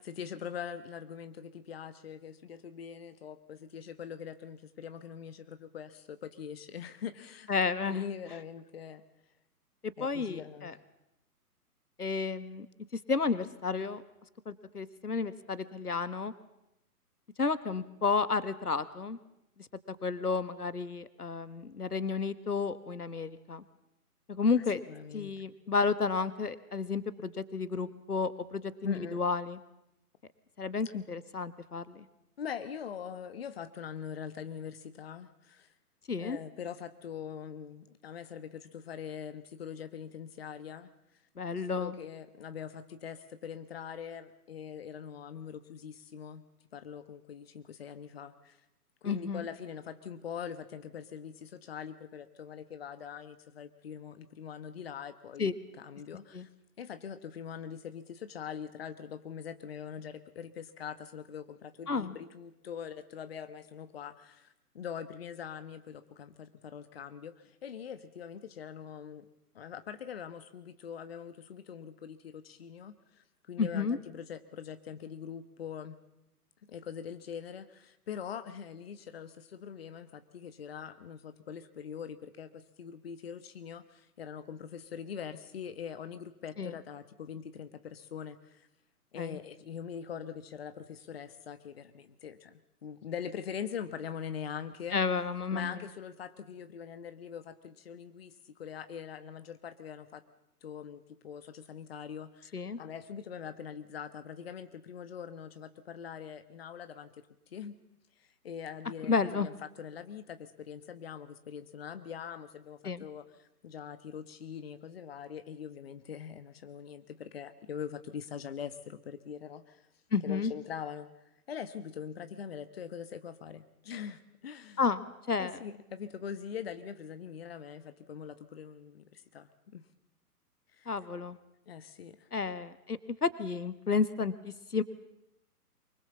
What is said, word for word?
Se ti esce proprio l'ar l'argomento che ti piace, che hai studiato bene, top. Se ti esce quello che hai detto: "Minchia, speriamo che non mi esce proprio questo", e poi ti esce. Eh, Lì beh. veramente E è così poi eh. anche. Ehm, il sistema universitario ho scoperto che il sistema universitario italiano, diciamo che è un po' arretrato rispetto a quello magari, uhm, nel Regno Unito o in America. E Ma comunque sicuramente. si valutano anche, ad esempio, progetti di gruppo o progetti Mh-mh. individuali. Eh, sarebbe anche interessante farli. Beh, io io ho fatto un anno in realtà di università, Sì? ehm, però ho fatto mhmm, a me sarebbe piaciuto fare psicologia penitenziaria, solo Bello. che, vabbè, ho fatto i test per entrare e erano a numero chiusissimo, ti parlo comunque di cinque, sei anni fa. Quindi poi alla Mh-mh. fine ne ho fatti un po', li ho fatti anche per servizi sociali, perché ho detto: "Male che vada, inizio a fare il primo il primo anno di là e poi Sì, sì, sì, cambio". sì. E infatti ho fatto il primo anno di servizi sociali, tra l'altro dopo un mesetto mi avevano già rip ripescata, solo che avevo comprato libri, Ah. tutto, e ho detto: "Vabbè, ormai sono qua, do i primi esami e poi dopo cam fa farò il cambio". E lì effettivamente c'erano mhmm, a a parte che avevamo subito abbiamo avuto subito un gruppo di tirocinio, quindi avevam Mh-mh. tanti proge progetti anche di gruppo e cose del genere, però, eh, lì c'era lo stesso problema infatti che c'era, non so, tipo alle superiori, perché questi gruppi di tirocinio erano con professori diversi e ogni gruppetto era Sì. da tipo venti, trenta persone. E Okay. e io mi ricordo che c'era la professoressa che veramente cioè, mhmm, delle preferenze non parliamone Eh, neanche, beh, ma mamma ma anche mia. solo il fatto che io prima di andare lì avevo fatto il liceo linguistico, le a e la la maggior parte avevano fatto, mhmm, tipo socio-sanitario, a Sì? me subito mi aveva penalizzata. Praticamente il primo giorno ci ha fatto parlare in aula davanti a tutti e a Ah, dire cosa abbiam bello. fatto nella vita, che esperienze abbiamo, che esperienze non abbiamo, se abbiamo Sì. fatto già tirocini e cose varie, e io ovviamente, eh, non c'avevo niente perché io avevo fatto gli stage all'estero, per dire, no, che non Mh-mh. c'entravano. E lei subito in pratica mi ha detto: "E cosa sei qua a fare?" Ah, Eh sì, cioè capito, così, e da lì mi ha presa di mira a me, infatti poi ho mollato pure l'università. Cavolo. Eh sì. Eh, e infatti influenza tantissimo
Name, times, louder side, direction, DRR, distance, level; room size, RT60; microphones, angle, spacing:
voice 1, 0.0-7.5 7.9-9.0 10.0-10.7 24.5-25.3 28.8-29.2 30.8-30.9 32.4-35.7 36.2-40.9 41.7-46.4 46.7-48.6 49.0-55.5 55.8-56.5 56.8-69.3 69.5-76.0 76.7-88.7 89.1-95.0 95.5-100.2 100.6-107.2 107.5-107.8 108.2-119.9 120.2-121.1 121.5-124.8 125.4-129.8 130.8-131.0 131.7-132.3, left 7 dB, 40° left, 11 dB, 1.2 m, -43 dB
voice 2, 7.5-8.0 10.0-10.7 12.0-12.7 13.1-14.0 14.4-16.3 17.4-19.2 19.6-23.6 24.3-24.8 25.1-29.6 30.6-32.1 36.1-36.4 41.4-41.9 49.0-49.4 55.4-55.5 56.3-56.4 61.9-62.1 73.6-74.0 86.6-86.7 89.2-89.4 94.9-95.8 102.5-102.8 109.0-109.5 112.8-113.0 120.1-120.5 124.8-125.6 130.9-131.4 132.3-134.8, left 5 dB, 75° left, 15 dB, 1.6 m, -31 dB
24.0 x 21.0 x 7.2 m, 0.88 s
figure-of-eight pair, 135°, 47 cm